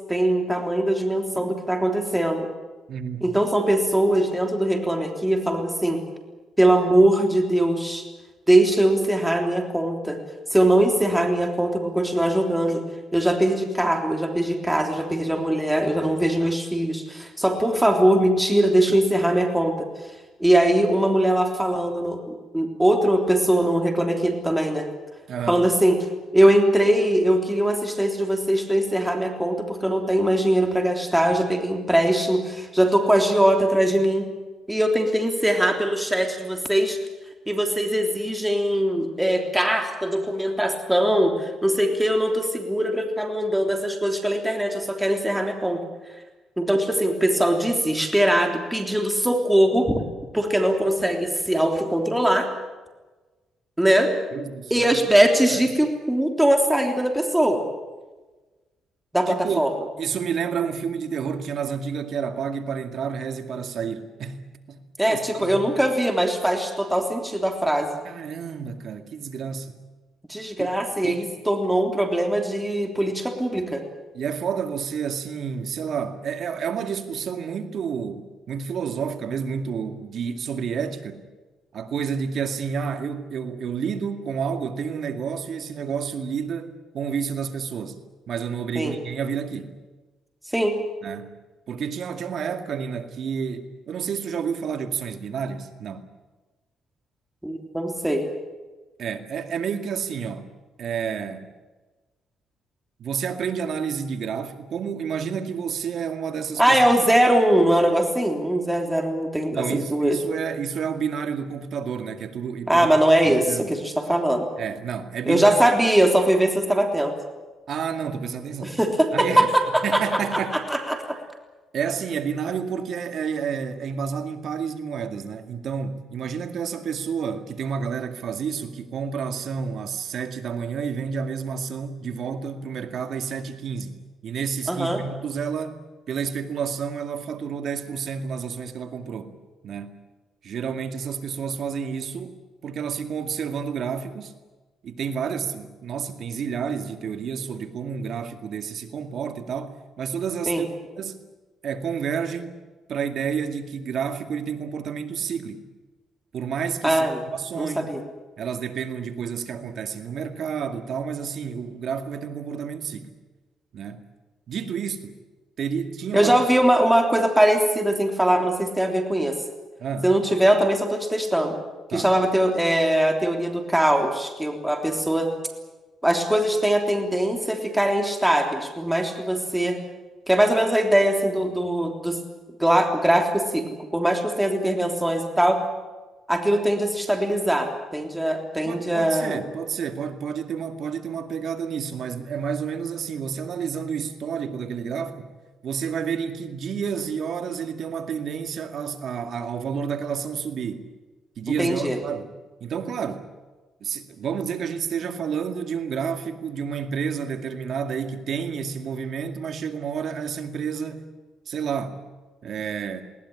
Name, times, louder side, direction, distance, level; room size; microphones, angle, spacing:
voice 1, 0.1-2.5 3.2-6.0 6.6-8.0 8.5-10.2 10.5-12.8 13.1-19.7 20.4-24.9 25.5-26.0 26.3-34.3 34.7-37.0 37.5-45.8 46.6-50.0 50.3-52.5 53.8-54.1 54.7-57.6 59.1-59.7 65.0-67.9 70.3-73.8 88.8-88.9 90.5-90.8 97.4-98.2 106.6-110.2 112.7-114.5 115.3-117.1 118.6-121.2 134.7-135.0 150.5-150.6 156.8-157.2 157.6-158.0 166.1-169.3 170.0-171.6 171.9-175.3 176.0-179.8 180.3-182.2 182.6-183.6 183.9-185.6 186.3-189.4 201.6-202.0, right 1 dB, 5° right, 3.3 m, -21 dB
voice 2, 2.9-3.3 25.3-25.7 54.3-55.0 55.5-55.6 59.3-59.6 60.0-65.7 68.0-69.8 70.6-70.7 71.0-71.3 74.1-81.2 81.7-88.0 88.3-89.7 91.0-91.4 91.7-96.1 99.0-100.5 100.8-101.5 103.0-106.8 109.5-112.9 113.3-113.8 114.6-115.6 117.7-118.8 119.1-119.5 119.8-120.6 121.7-134.0 134.2-139.3 139.6-140.0 140.4-142.4 142.6-144.3 144.8-150.7 151.0-151.2 151.6-152.6 152.9-155.6 156.3-158.0 158.4-163.1 163.7-164.0 164.5-165.2 165.6-166.4 169.8-170.1 171.9-172.1 188.6-195.3 195.6-200.9 201.4-202.3 202.6-203.3 203.8-211.1 211.5-212.0 212.4-213.0, right 6 dB, 65° right, 2.2 m, -30 dB
20.5 x 18.5 x 10.0 m
cardioid pair, 90°, 0 cm